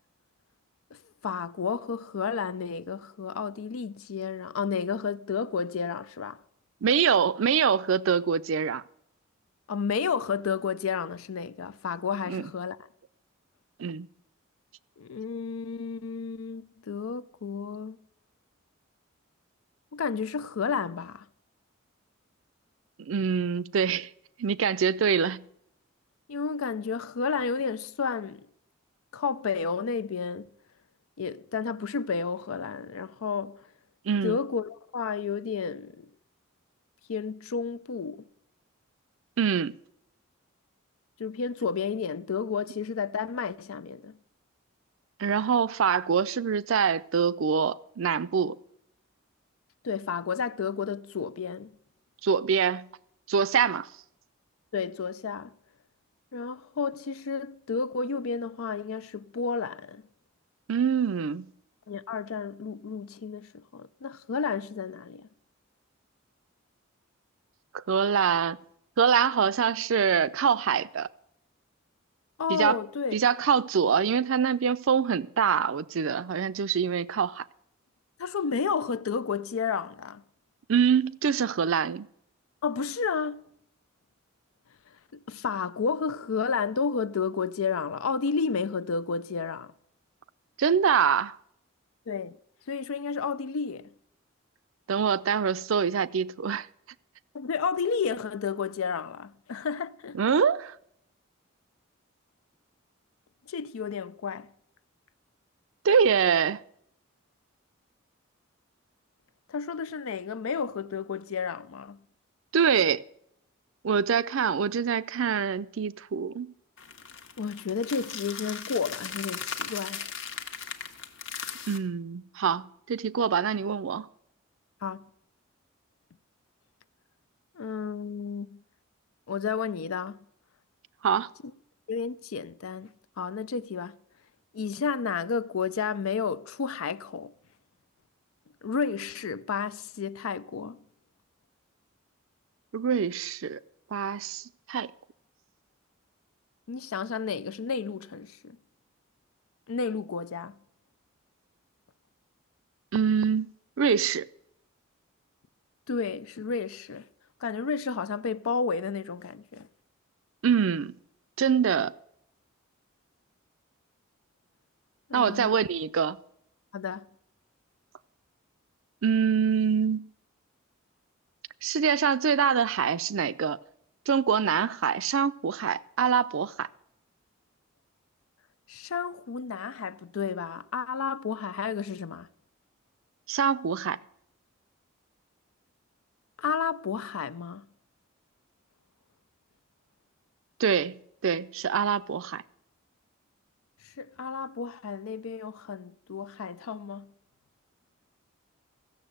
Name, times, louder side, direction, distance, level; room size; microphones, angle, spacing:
voice 1, 1.2-6.4 9.7-12.8 15.0-18.0 19.9-21.3 26.3-28.5 29.1-30.5 31.2-33.6 34.2-36.1 37.1-38.2 41.2-44.2 49.8-51.7 54.7-55.5 56.3-60.0 61.9-65.3 72.4-73.2 78.2-80.2 82.6-83.4 85.1-89.7 92.1-92.4 92.7-93.9 97.3-100.2 103.5-104.5 109.5-112.0 117.4-120.1 124.8-125.1 127.6-128.6 129.3-130.2 131.9-134.0 134.5-137.3 138.6-140.8 146.7-148.6 149.7-150.6 155.9-157.1 157.4-159.7 165.1-165.5 166.7-167.1 178.7-182.3 186.4-187.7 193.8-197.1, left 6 dB, 85° left, 0.5 m, -31 dB
voice 2, 6.8-8.8 12.3-12.4 13.8-14.1 23.0-24.1 24.4-25.5 34.1-34.4 39.4-39.7 45.2-48.6 52.2-52.9 53.3-53.9 60.7-61.5 67.7-68.6 69.0-71.1 72.5-72.8 73.1-77.4 80.7-82.1 90.6-91.3 94.9-96.7 100.2-100.7 105.8-106.6 112.5-113.0 113.8-116.5 121.7-124.1 131.0-131.3 142.7-143.6 143.9-144.4 144.7-144.9 152.9-153.5 153.8-154.3 160.4-161.0 161.4-161.9 165.1-166.2 169.0-170.1 171.6-173.6 174.1-176.7 183.3-184.0 190.6-192.4, right 7 dB, 70° right, 0.4 m, -25 dB
sound 1, 116.8-121.8, left 6 dB, 60° left, 1.2 m, -38 dB
15.0 x 7.0 x 7.9 m
head